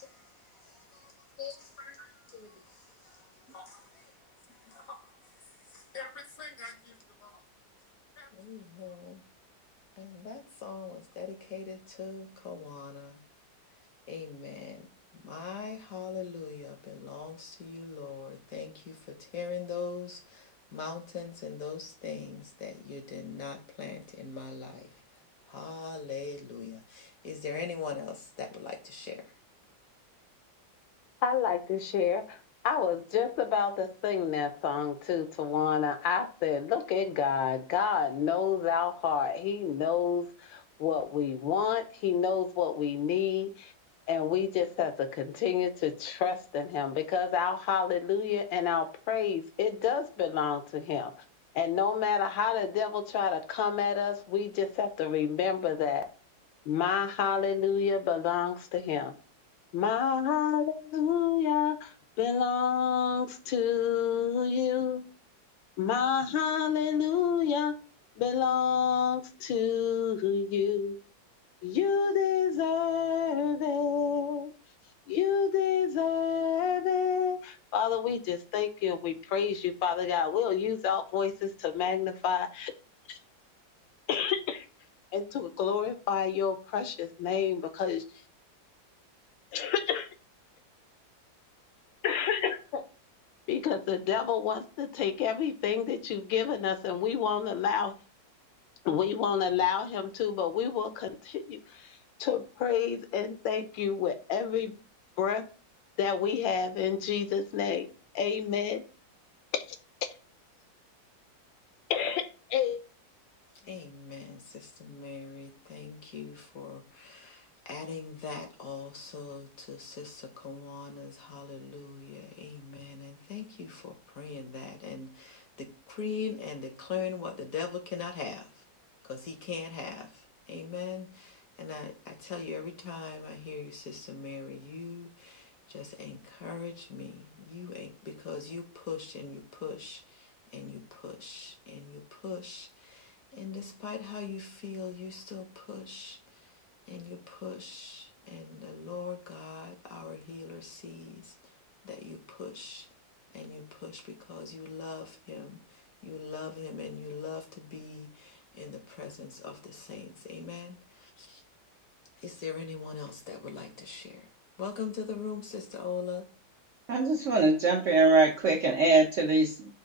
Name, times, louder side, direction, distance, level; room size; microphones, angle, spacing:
voice 1, 0.0-4.1 4.5-5.4 5.7-6.9 7.2-7.4 8.2-9.2 10.0-13.2 14.1-14.9 15.2-24.9 25.5-29.3 113.6-128.6 129.0-146.5 146.9-151.5 151.8-152.9 153.3-161.4 162.2-164.3 164.6-166.3, left 6 dB, 60° left, 0.9 m, -41 dB
voice 2, 31.2-32.4 32.6-43.7 44.1-51.1 51.5-56.1 56.7-59.1 59.7-65.1 65.8-67.8 68.2-71.0 71.6-74.5 75.1-82.7 83.1-83.2 84.1-84.7 85.1-88.0 89.5-90.1 92.0-92.8 93.5-97.9 98.8-104.8 105.2-105.5 106.0-107.9 108.1-108.8 109.5-109.6 111.9-112.8, left 8 dB, 80° left, 1.3 m, -29 dB
voice 3, 166.9-169.7, right 3 dB, 75° right, 0.7 m, -23 dB
5.0 x 2.3 x 4.6 m
omnidirectional pair, 2.1 m